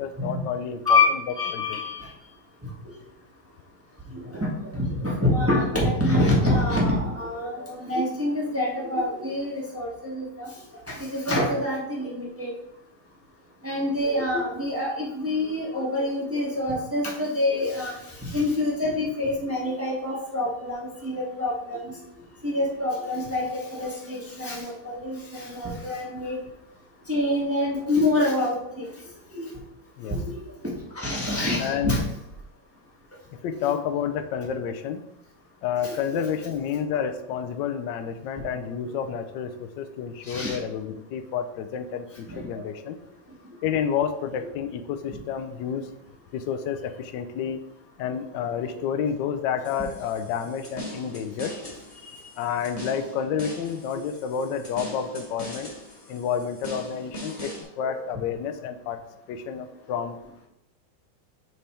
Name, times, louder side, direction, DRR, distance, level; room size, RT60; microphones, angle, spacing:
voice 1, 0.0-1.2 1.5-1.8 30.0-30.2 31.6-32.0 33.4-35.0 35.6-43.0 43.6-45.9 46.3-47.6 48.0-51.6 52.4-55.7 56.1-57.5 57.8-59.0 59.3-60.2, left 7 dB, 75° left, 8 dB, 1.1 m, -30 dB
voice 2, 1.4-2.1 4.1-10.5 10.9-12.5 13.6-21.9 22.4-26.4 27.1-28.9 29.3-29.4 30.1-32.0 35.8-36.2 40.2-40.6 42.3-42.4, left 1 dB, 10° right, -4 dB, 0.8 m, -26 dB
sound 1, 49.6-57.6, equal, 20° left, 1.2 m, -41 dB
6.5 x 3.4 x 4.2 m, 0.80 s
omnidirectional pair, 2.2 m